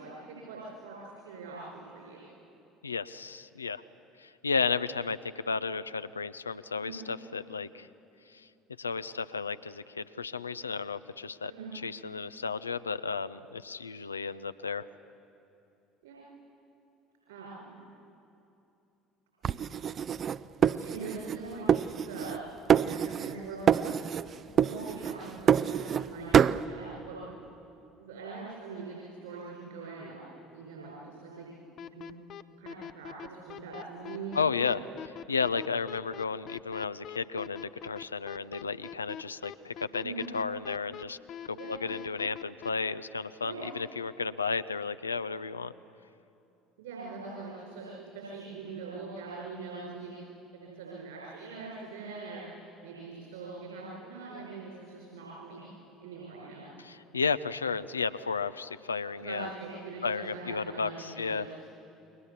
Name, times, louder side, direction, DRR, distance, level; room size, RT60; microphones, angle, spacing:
voice 1, 0.0-2.2 6.7-7.0 11.5-11.7 16.0-16.2 17.3-17.8 19.5-19.7 20.8-21.7 22.0-22.4 22.8-24.1 24.6-27.3 28.0-30.2 30.5-31.5 31.8-32.1 32.6-34.8 40.0-40.2 41.5-41.8 43.4-43.6 46.8-50.2 50.5-55.6 56.0-56.6 59.2-61.5, right 4 dB, 70° right, -4 dB, 5.9 m, -43 dB
voice 2, 2.8-3.8 4.2-7.9 8.3-8.5 8.8-14.9 34.3-34.8 35.3-41.2 41.4-45.7 56.8-59.5 60.0-61.5, left 5 dB, 80° left, 14 dB, 0.6 m, -33 dB
sound 1, 19.4-21.4 21.7-22.4 22.7-23.4 23.7-24.3 24.6-26.1 26.3-26.6, right 8 dB, 40° right, 0.6 m, -26 dB
sound 2, 31.8-42.7, left 9 dB, 45° left, 0.8 m, -43 dB
29.5 x 22.5 x 7.2 m, 2.8 s
figure-of-eight pair, 60°, 0 cm